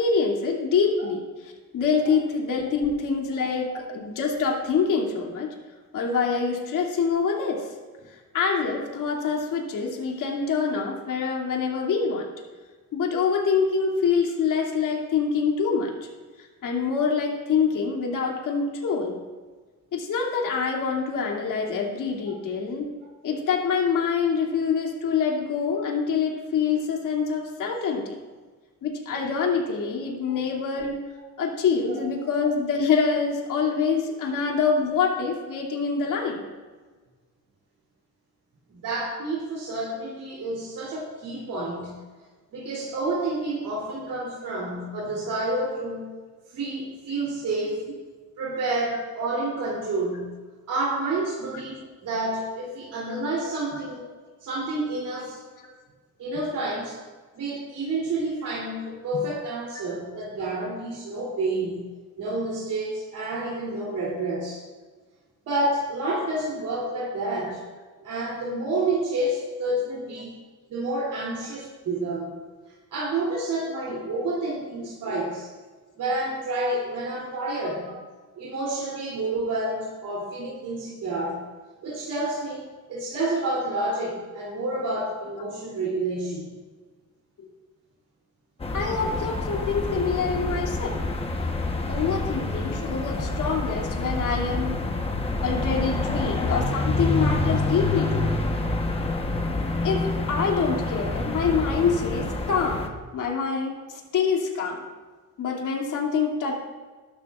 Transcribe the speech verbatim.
experience it deeply. They'll think, they'll think things like, just stop thinking so much, or why are you stressing over this? As if thoughts are switches we can turn off whenever we want. But overthinking feels less like thinking too much and more like thinking without control. It's not that I want to analyze every detail, it's that my mind refuses to let go until it feels a sense of certainty, which ironically it never achieves because there is always another what if waiting in the line. That need for certainty is such a key point because overthinking often comes from a desire to free, feel safe, prepared, or in control. Our minds believe that if we analyze something, something enough, enough times, we'll eventually find the perfect answer that guarantees no pain, no mistakes, and even no regrets. But life doesn't work like that. And the more we chase certainty, the more anxious we become. I've noticed that my overthinking spikes when I'm try when I'm tired, emotionally overwhelmed, or feeling insecure, which tells me it's less about logic and more about emotion regulation. I observed something similar in myself. Overthinking shows up strongest when I am already drained or something matters deeply to me. If I don't care, my mind says calm. My mind stays calm. But when something tou-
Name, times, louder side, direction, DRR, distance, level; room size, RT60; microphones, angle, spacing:
voice 1, 0.0-5.5 5.9-7.7 8.3-12.3 12.9-15.9 16.6-19.2 19.9-22.9 23.2-28.1 28.8-31.0 31.4-36.4 87.4-87.5 88.7-91.0 91.9-94.8 95.4-98.4 99.8-104.8 105.4-106.6, left 5 dB, 80° left, -1 dB, 2.8 m, -25 dB
voice 2, 38.7-42.0 42.5-46.1 46.5-47.8 48.4-50.4 50.7-54.0 54.4-55.4 56.2-57.0 57.3-64.6 65.5-67.6 68.0-70.3 70.7-72.3 72.9-75.5 76.0-77.9 78.4-81.5 81.8-86.6 95.5-95.7, right 2 dB, 80° right, -5 dB, 3.3 m, -29 dB
sound 1, 88.6-102.9, left 2 dB, 20° left, 1.1 m, -27 dB
20.5 x 12.0 x 2.5 m, 1.4 s
wide cardioid pair, 170°, 31 cm